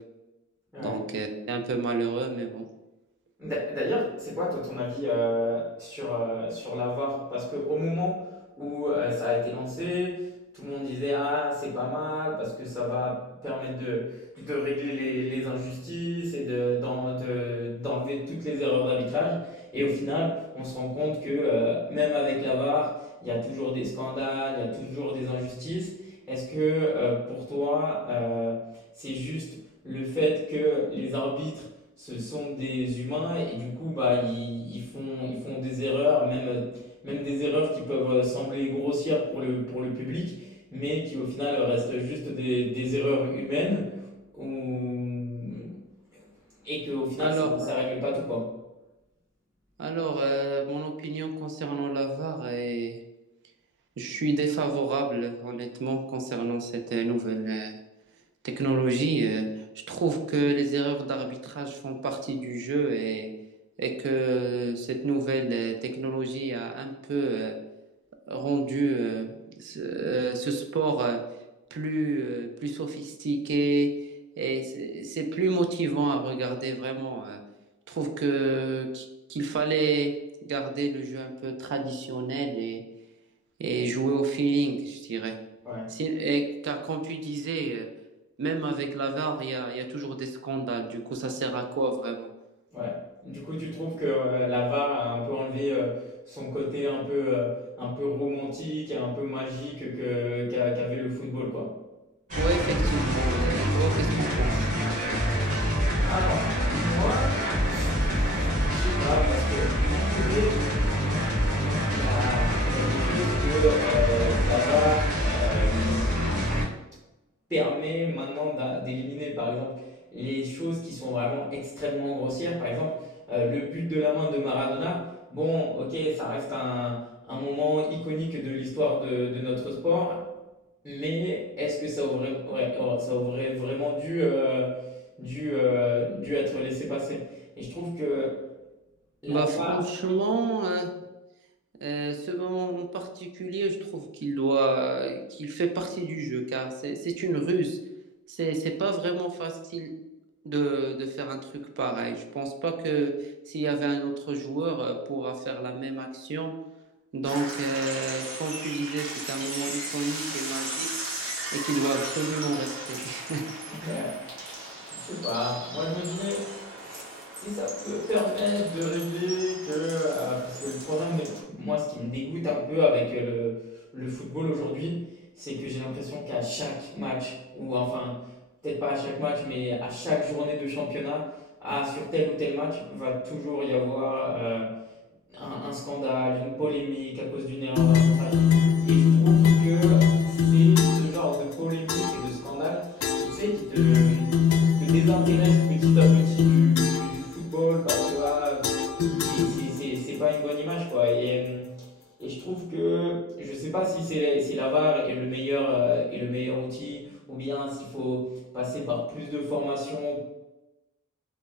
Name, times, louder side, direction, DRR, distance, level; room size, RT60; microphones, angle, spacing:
voice 1, 0.8-2.6 47.2-47.7 49.8-53.0 54.0-57.8 58.4-63.3 63.8-67.6 68.3-71.2 71.7-73.9 74.4-77.4 77.9-80.1 80.4-82.8 83.6-85.3 85.9-87.9 88.4-92.3 102.4-104.7 139.3-140.9 141.8-147.8 148.3-149.9 150.4-151.4 151.8-156.5 157.1-160.9 161.5-163.4 163.8-164.0, right 3 dB, 55° right, 6 dB, 0.3 m, -29 dB
voice 2, 3.4-8.3 8.6-29.6 29.8-31.7 32.0-45.8 46.6-48.5 85.6-86.0 92.7-101.8 105.2-105.4 106.0-110.7 111.6-116.5 117.5-130.3 130.8-134.9 135.2-138.5 139.2-139.8 163.7-164.6 164.9-167.1 167.4-175.1 175.4-178.3 178.6-184.9 185.3-188.5 188.8-198.8 199.2-201.9 202.2-210.2, left 2 dB, 5° right, -8 dB, 0.7 m, -29 dB
sound 1, 102.3-116.6, equal, 40° right, 0.8 m, -26 dB
sound 2, 157.2-171.4, right 1 dB, 85° right, 0.9 m, -37 dB
sound 3, 187.8-191.2 191.9-192.3 193.0-193.4 193.8-197.2 197.9-198.3 198.6-200.0, left 7 dB, 80° left, 0.3 m, -21 dB
2.1 x 2.0 x 3.5 m, 0.98 s
head